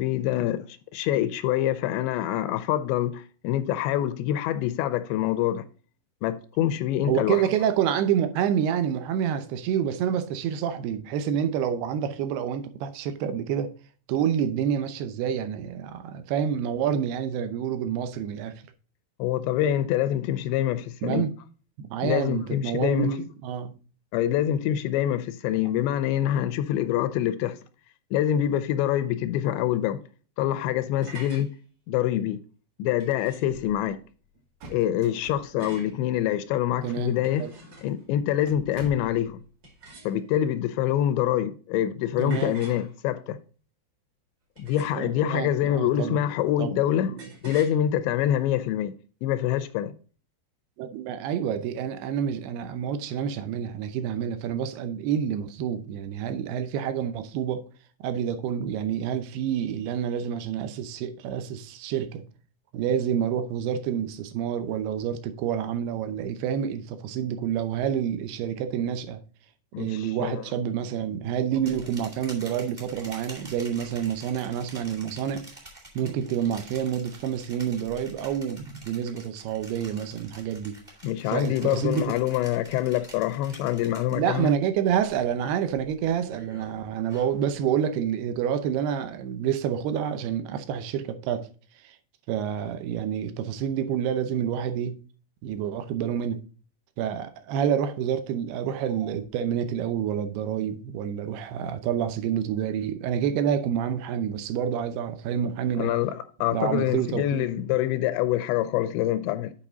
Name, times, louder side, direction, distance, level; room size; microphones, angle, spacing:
voice 1, 0.0-5.7 6.2-7.4 19.2-21.3 22.0-23.1 24.1-27.6 28.1-30.0 30.4-31.5 31.9-32.4 32.8-34.0 34.7-37.5 37.8-39.4 40.1-43.4 44.6-47.1 47.4-48.9 49.2-49.9 69.7-70.4 81.0-84.5 105.8-109.5, left 12 dB, 80° left, 2.7 m, -25 dB
voice 2, 7.1-13.7 14.1-18.5 21.0-21.3 21.8-23.8 36.8-37.5 42.2-42.6 45.0-46.2 46.6-46.8 47.1-47.3 50.8-57.6 58.0-62.2 62.7-69.2 69.8-75.5 76.0-80.8 81.3-82.0 84.1-91.5 91.8-92.0 92.3-95.0 95.4-96.4 97.0-105.9 106.5-107.5, right 9 dB, 75° right, 2.5 m, -28 dB
sound 1, 31.0-31.5 33.0-33.6 35.6-36.0 37.0-38.0 39.6-40.5 42.3-42.9 44.6-45.1 47.2-47.7, right 2 dB, 35° right, 2.0 m, -45 dB
sound 2, 33.4-34.0 34.3-36.5 37.4-37.5 37.7-37.8 38.2-39.5, right 2 dB, 60° right, 3.6 m, -45 dB
sound 3, 71.5-84.5 84.8-85.3 85.7-87.6, right 1 dB, 20° right, 1.2 m, -48 dB
8.5 x 5.3 x 3.9 m
omnidirectional pair, 5.2 m